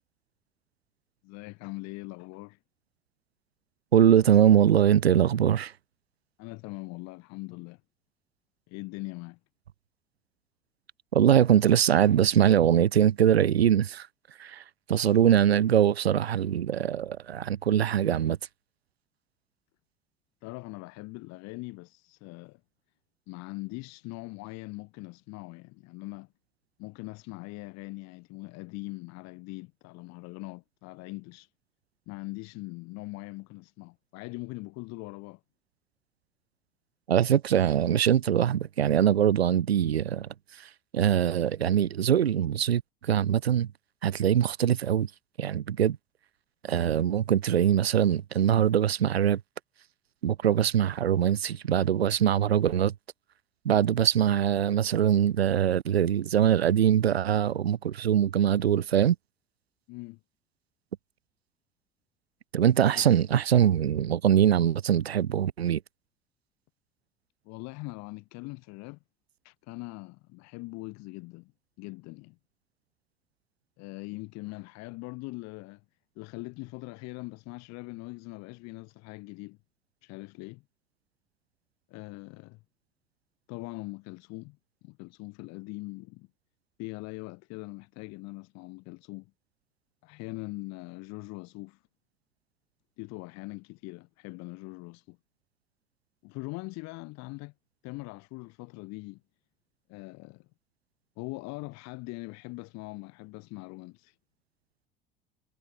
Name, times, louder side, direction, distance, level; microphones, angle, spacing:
voice 1, 1.2-2.6 6.4-7.8 8.7-9.4 20.4-22.6 23.3-26.3 26.8-31.5 32.1-35.4 59.9-60.2 62.9-63.1 67.4-69.0 69.4-71.5 71.8-72.4 73.8-75.8 76.2-79.6 80.0-80.6 81.9-82.6 83.5-86.3 86.8-89.3 90.0-91.8 93.0-95.2 96.2-97.5 97.8-99.2 99.9-100.5 101.2-104.2, left 24 dB, 60° left, 5.8 m, -41 dB
voice 2, 3.9-5.7 11.1-14.1 14.4-18.4 37.1-43.7 44.0-45.1 45.4-46.0 46.6-49.4 50.2-52.9 53.6-59.2 62.5-65.8, right 9 dB, 85° right, 0.7 m, -23 dB
figure-of-eight pair, 65°, 30 cm